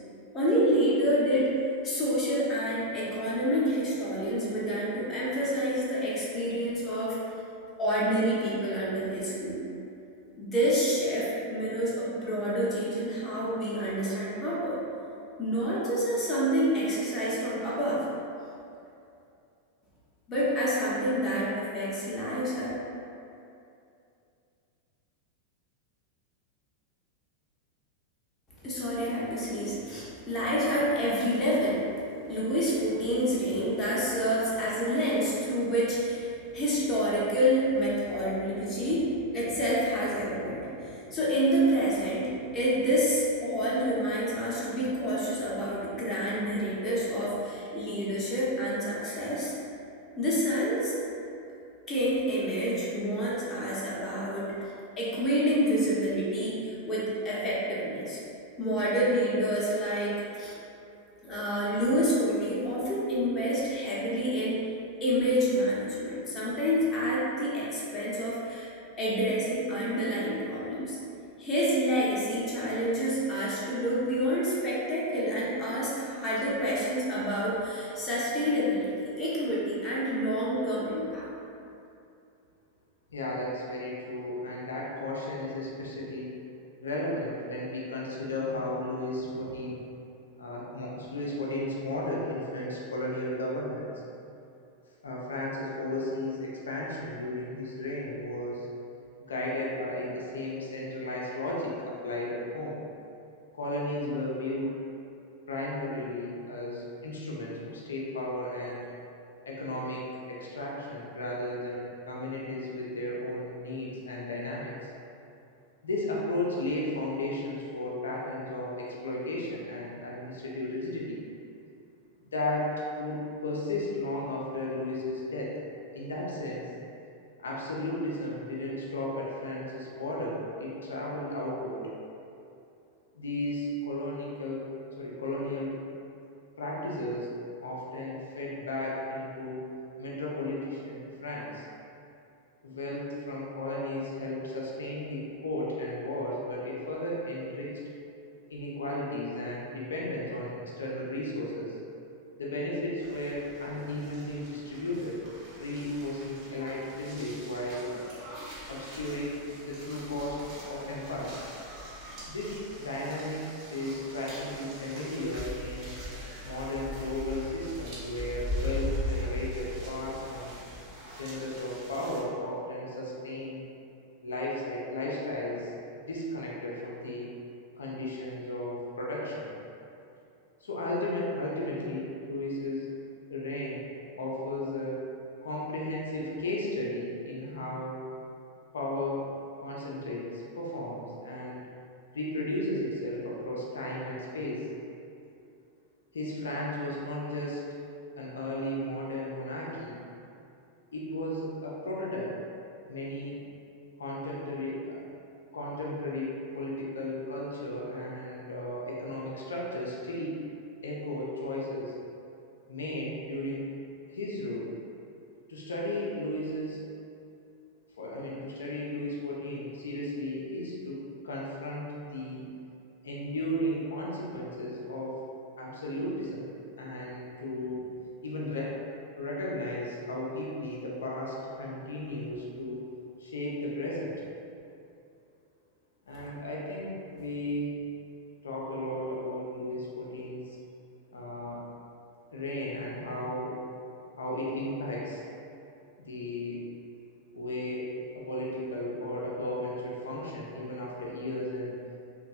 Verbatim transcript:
Only later did social and economic historians began to emphasize the experience of ordinary people under his rule. This shift mirrors a broader change in how we understand power, not just as something exercised from above, but as something that affects lives. Sorry, I had to sneeze. Lives at every level. Louis fourteen's reign thus serves as a lens through which historical methodology itself has evolved. So, in the present, it, this all reminds us to be cautious about grand narratives of leadership and success. The sun's king image warns us about equating visibility with effectiveness. Modern leaders like uh, Louis fourteen often invest heavily in image management, sometimes at the expense of addressing underlying problems. His legacy challenges us to look beyond spectacle and ask harder questions about sustainability, equity, and long term impact. Yeah, that's very true. And that caution is especially relevant when we consider how Louis fourteen, uh, mo- Louis fourteen's model influenced colonial governance. Uh, France's overseas expansion during his reign was guided by the same centralized logic applied at home. Colonies were viewed primarily as instruments for state power and economic extraction rather than communities with their own needs and dynamics. This approach laid foundations for patterns of exploitation and administrative rigidity that would persist long after Louis's death. In that sense, absolutism didn't stop at France's border, it traveled outward. These colonial, sorry, colonial practices often fed back into metropolitan France. Wealth from colonies helped sustain the court and wars, but it further enriched inequalities and dependence on external resources. The benefits were unevenly distributed, reinforcing elite privilege while obscuring the true costs of empire. This dynamic is strikingly familiar in modern global systems where wealth generated far from centers of power often sustain lifesi- lifestyles disconnected from the conditions of production. So ultimate, ultimately, Lewis's reign offers a comprehensive case study in how power concentrates, performs, and reproduces itself across time and space. His France was not just an early modern monarchy, it was a prototype. Many contemporary, uh, contemporary political culture and uh, economic structures still echo choices made during his rule. To study Louis's for I mean to study Louis fourteen seriously is to confront the enduring consequences of absolutism and to even rec- recognize how deeply the past continues to shape the present. And I think we talked a lot about Louis fourteen's uh, reign and how how it impacts the way a political or a government should function even after years and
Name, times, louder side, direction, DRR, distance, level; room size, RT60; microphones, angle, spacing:
voice 1, 0.3-1.5 1.8-7.2 7.8-9.6 10.4-14.8 15.4-18.1 20.3-22.8 28.6-31.8 32.3-49.5 50.2-50.9 51.9-54.5 55.0-58.2 58.6-60.5 61.2-64.7 65.0-71.0 71.4-81.3, equal, 20° left, -8 dB, 0.7 m, -28 dB
voice 2, 83.1-86.3 86.8-89.8 90.4-93.9 95.0-98.7 99.3-102.8 103.5-104.8 105.5-108.8 109.5-114.9 115.8-121.2 122.3-125.6 125.9-126.6 127.4-131.9 133.1-134.7 135.0-135.8 136.6-137.3 137.6-139.6 140.0-141.7 142.6-147.8 148.5-151.8 152.4-155.2 155.6-157.9 158.7-159.4 159.6-160.4 160.7-161.4 162.3-165.9 166.4-170.5 171.1-173.6 174.2-175.7 176.0-177.3 177.8-179.5 180.6-182.9 183.3-183.8 184.1-185.0 185.4-188.0 188.7-189.3 189.6-191.6 192.1-194.6 196.1-197.6 198.2-200.0 200.9-202.4 202.9-203.4 204.0-205.0 205.5-210.4 210.8-211.9 212.7-213.7 214.1-214.7 215.5-216.8 218.0-222.4 223.0-225.2 225.6-226.5 226.8-227.9 228.2-228.7 229.2-232.8 233.2-234.1 236.1-237.7 238.4-240.6 241.1-241.6 242.3-243.5 244.2-245.2 246.1-246.6 247.3-247.9 248.1-251.8, left 1 dB, 70° left, -3 dB, 0.4 m, -34 dB
sound 1, 153.0-172.2, left 1 dB, 35° right, 0.8 m, -40 dB
2.9 x 2.2 x 2.6 m, 2.6 s
figure-of-eight pair, 90°, 0 cm